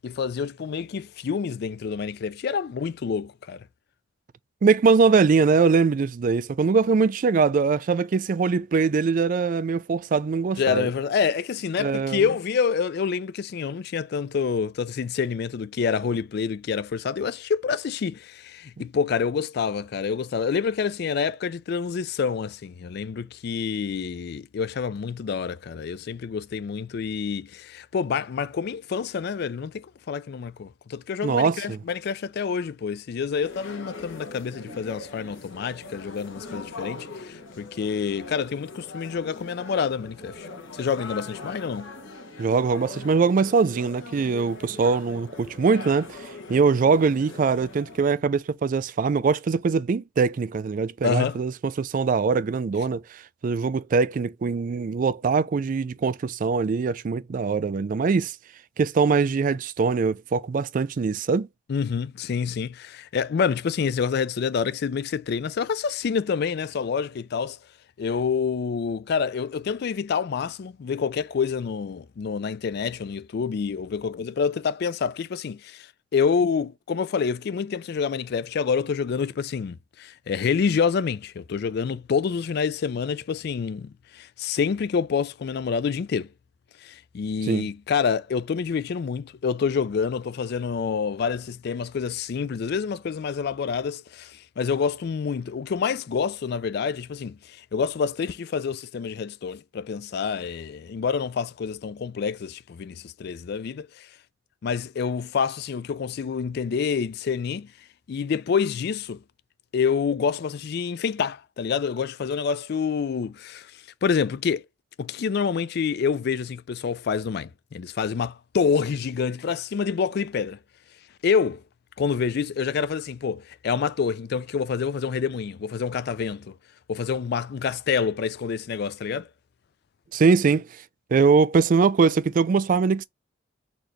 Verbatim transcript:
que faziam, tipo, meio que filmes dentro do Minecraft. E era muito louco, cara. Meio que umas novelinhas, né? Eu lembro disso daí. Só que eu nunca fui muito chegado. Eu achava que esse roleplay dele já era meio forçado, não Já era gostava. meio verdade. É, é que assim, na época que É, eu vi, eu, eu, eu lembro que assim, eu não tinha tanto, tanto esse discernimento do que era roleplay, do que era forçado. Eu assistia por assistir. E, pô, cara, eu gostava, cara, eu gostava. Eu lembro que era assim, era época de transição, assim. Eu lembro que eu achava muito da hora, cara. Eu sempre gostei muito e. Pô, mar- marcou minha infância, né, velho? Não tem como falar que não marcou. Contanto que eu jogo Minecraft, nossa. Minecraft até hoje, pô. Esses dias aí eu tava me matando na cabeça de fazer umas farms automáticas, jogando umas coisas diferentes. Porque, cara, eu tenho muito costume de jogar com minha namorada Minecraft. Você joga ainda bastante mais ou não? Jogo, jogo bastante, mas jogo mais sozinho, né? Que o pessoal não curte muito, né? E eu jogo ali, cara, eu tento quebrar a cabeça pra fazer as farms. Eu gosto de fazer coisa bem técnica, tá ligado? De pegar e Aham. fazer essa construção da hora, grandona, fazer jogo técnico em lotaco de, de construção ali, acho muito da hora, velho. Ainda mais questão mais de redstone, eu foco bastante nisso, sabe? Uhum, sim, sim. É, mano, tipo assim, esse negócio da redstone é da hora que você meio que você treina seu raciocínio também, né? Sua lógica e tal. Eu, cara, eu, eu tento evitar ao máximo ver qualquer coisa no, no- na internet ou no YouTube ou ver qualquer coisa pra eu tentar pensar. Porque, tipo assim, eu, como eu falei, eu fiquei muito tempo sem jogar Minecraft e agora eu tô jogando, tipo assim, é, religiosamente. Eu tô jogando todos os finais de semana, tipo assim, sempre que eu posso com minha namorada o dia inteiro. Sim. E, cara, eu tô me divertindo muito. Eu tô jogando, eu tô fazendo vários sistemas, coisas simples, às vezes umas coisas mais elaboradas, mas eu gosto muito. O que eu mais gosto, na verdade, é, tipo assim, eu gosto bastante de fazer o sistema de redstone pra pensar, é, embora eu não faça coisas tão complexas, tipo Vinícius treze da vida, mas eu faço assim o que eu consigo entender e discernir, e depois disso, eu gosto bastante de enfeitar, tá ligado? Eu gosto de fazer um negócio. Por exemplo, porque o que que normalmente eu vejo assim que o pessoal faz no Mine? Eles fazem uma torre gigante pra cima de bloco de pedra. Eu, quando vejo isso, eu já quero fazer assim, pô, é uma torre, então o que que eu vou fazer? Eu vou fazer um redemoinho, vou fazer um catavento, vou fazer um, um castelo pra esconder esse negócio, tá ligado? Sim, sim. Eu penso a mesma coisa, só que tem algumas farms ali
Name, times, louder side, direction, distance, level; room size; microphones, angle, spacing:
voice 1, 0.0-3.6 10.6-41.9 51.0-51.4 61.7-67.6 68.0-86.3 86.8-104.1 104.6-107.7 108.1-109.2 109.7-114.6 115.0-120.6 121.2-121.6 122.0-126.5 126.9-129.3, left 6 dB, 50° left, 0.3 m, -27 dB
voice 2, 4.6-10.9 11.8-12.3 31.2-31.8 42.4-58.4 58.8-61.5 87.4-87.7 130.1-130.8 131.1-133.0, right 5 dB, 40° right, 0.3 m, -22 dB
sound 1, 33.4-48.0, left 3 dB, 70° left, 1.3 m, -41 dB
4.2 x 2.8 x 3.1 m
head